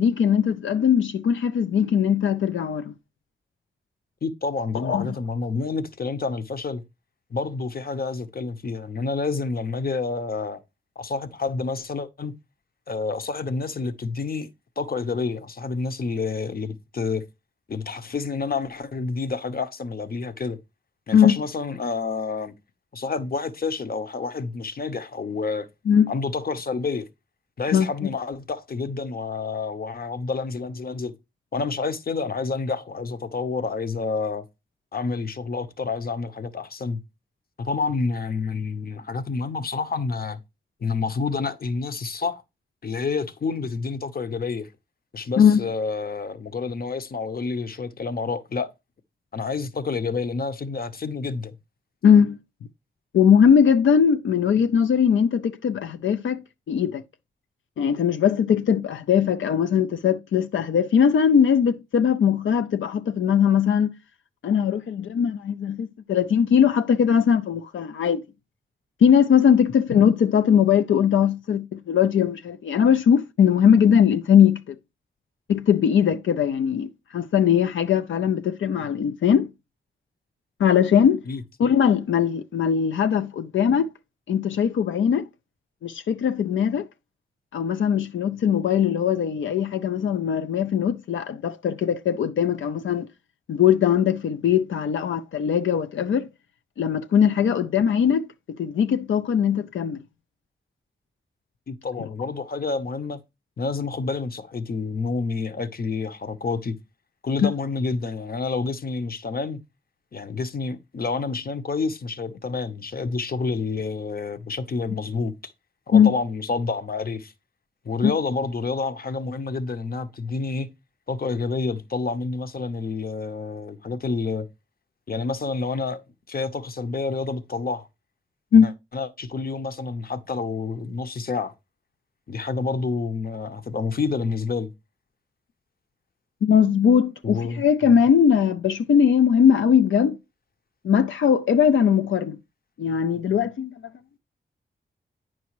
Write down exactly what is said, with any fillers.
ليك ان انت تتقدم، مش يكون حافز ليك ان انت ترجع ورا. اكيد طبعا، دي من الحاجات المهمه. وبما انك اتكلمت عن الفشل، برضه في حاجه عايز اتكلم فيها، ان انا لازم لما اجي اصاحب حد مثلا، آه، اصاحب الناس اللي بتديني طاقه ايجابيه، اصاحب الناس اللي اللي بت اللي بتحفزني ان انا اعمل حاجه جديده، حاجه احسن من اللي قبليها كده. ما ينفعش مم. مثلا آه، اصاحب واحد فاشل او ح- واحد مش ناجح او آه، مم. عنده طاقه سلبيه. ده هيسحبني مظبوط. معاه لتحت جدا، و- وهفضل انزل انزل انزل. وانا مش عايز كده، انا عايز انجح وعايز اتطور، عايز اعمل شغل اكتر، عايز اعمل حاجات احسن. فطبعا من الحاجات المهمه بصراحه ان ان المفروض انقي الناس الصح، اللي هي تكون بتديني طاقه ايجابيه. مش بس مم. آه، مجرد ان هو يسمع ويقول لي شويه كلام اراء، لا. انا عايز الطاقه الايجابيه لانها هتفيدني هتفيدني جدا. مم. ومهم جدا من وجهة نظري ان انت تكتب اهدافك بايدك. يعني انت مش بس تكتب اهدافك او مثلا تسات لست اهداف. في مثلا ناس بتسيبها في مخها، بتبقى حاطه في دماغها مثلا انا هروح الجيم، انا عايزه اخس ثلاثين كيلو، حاطه كده مثلا في مخها عادي. في ناس مثلا تكتب في النوتس بتاعت الموبايل تقول ده عصر التكنولوجيا ومش عارف ايه. انا بشوف ان مهم جدا ان الانسان يكتب، تكتب بايدك كده. يعني حاسه ان هي حاجه فعلا بتفرق مع الانسان، علشان اكيد. طول ما ال- ما ال- ما الهدف قدامك انت شايفه بعينك، مش فكره في دماغك، او مثلا مش في نوتس الموبايل اللي هو زي اي حاجه مثلا مرميه في النوتس. لا، الدفتر كده كتاب قدامك، او مثلا بورد عندك في البيت تعلقه على التلاجة وات ايفر. لما تكون الحاجه قدام عينك بتديك الطاقه ان انت تكمل. اكيد طبعا. وبرضه حاجه مهمه، ان أنا لازم اخد بالي من صحتي، نومي، اكلي، حركاتي. كل ده مم. مهم جدا. يعني انا لو جسمي مش تمام، يعني جسمي لو انا مش نايم كويس مش هيبقى تمام، مش هيأدي الشغل ال- بشكل مظبوط. هو مم. طبعا مصدع معرف. مم. والرياضه برضه، الرياضه حاجه مهمه جدا، انها بتديني ايه، طاقه ايجابيه، بتطلع مني مثلا ال- الحاجات اللي، يعني مثلا لو انا فيها طاقه سلبيه، الرياضه بتطلعها. ان مم. انا امشي كل يوم مثلا حتى لو نص ساعه، دي حاجة برضو م- هتبقى مفيدة بالنسبة لي. مظبوط. وفي و... حاجه كمان آه، بشوف ان هي مهمه قوي بجد. ما تحاول ابعد عن المقارنه. يعني دلوقتي انت مثلا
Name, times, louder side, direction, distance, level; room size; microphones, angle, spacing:
voice 1, 0.0-2.9 4.7-5.2 21.1-21.3 25.9-26.1 27.7-27.9 45.4-45.6 52.0-52.4 53.1-57.0 57.8-63.9 64.4-68.2 69.0-74.7 75.5-79.5 80.6-81.2 81.6-83.9 84.3-85.3 85.8-86.9 87.5-93.1 93.5-96.3 96.8-98.3 98.6-100.0 107.4-107.5 115.9-116.1 118.0-118.1 128.5-128.7 136.4-140.2 140.8-142.4 142.8-143.8, left 8 dB, 85° left, 0.5 m, -20 dB
voice 2, 4.2-6.8 7.3-10.6 11.0-12.3 12.9-14.5 14.8-17.2 17.7-20.6 21.1-22.5 22.9-25.7 26.1-27.1 27.6-31.1 31.5-34.4 34.9-37.0 37.6-40.4 40.8-42.4 42.8-44.7 45.1-48.7 49.3-51.5 81.3-81.4 101.7-103.2 103.6-106.8 107.2-109.6 110.1-115.5 115.9-117.3 117.8-120.7 121.1-124.5 125.1-126.0 126.3-127.9 128.5-131.5 132.3-134.7 137.2-137.6, left 4 dB, 50° left, 0.9 m, -28 dB
9.3 x 6.1 x 3.0 m
cardioid pair, 70°, 19 cm